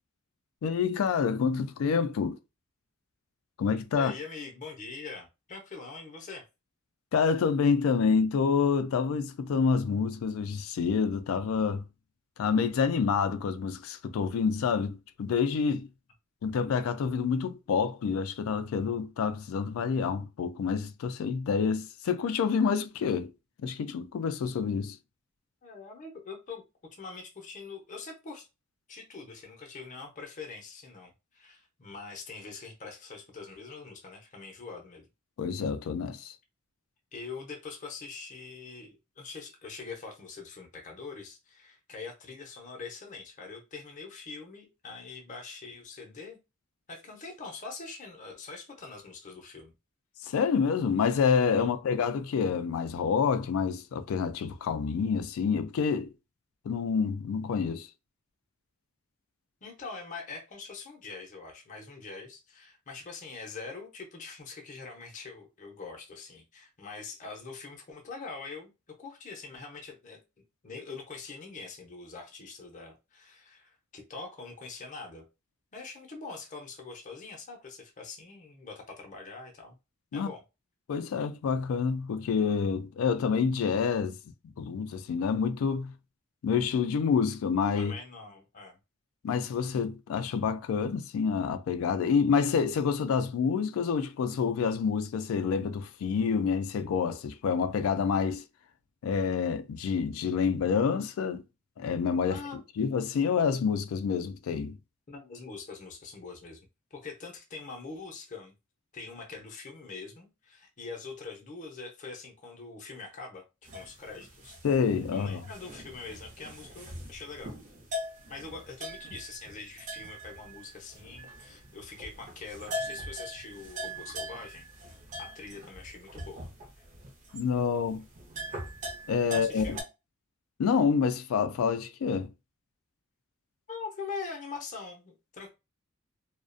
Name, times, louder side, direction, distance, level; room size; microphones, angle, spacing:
voice 1, 0.6-2.4 3.6-4.1 7.1-11.8 12.4-15.9 16.4-23.3 23.6-25.0 35.4-36.3 50.2-56.1 56.7-57.9 80.1-80.3 80.9-84.2 84.6-85.9 86.4-87.9 89.2-98.4 99.0-101.4 101.8-104.8 114.6-115.4 127.3-128.0 129.1-129.8 130.6-132.3, left 6 dB, 75° left, 0.3 m, -28 dB
voice 2, 3.9-6.4 25.6-26.6 27.0-28.5 28.9-35.1 37.1-46.4 46.9-49.7 51.6-51.9 59.6-68.7 69.0-70.2 70.6-75.2 75.7-79.8 80.1-80.4 87.8-88.8 102.2-102.6 105.1-106.6 106.9-108.5 108.9-113.4 113.7-114.6 115.1-117.6 118.3-124.7 125.2-126.5 129.3-129.8 133.7-135.5, left 4 dB, 35° left, 0.6 m, -43 dB
sound 1, 113.6-129.8, equal, 35° right, 0.6 m, -42 dB
2.4 x 2.1 x 2.4 m
head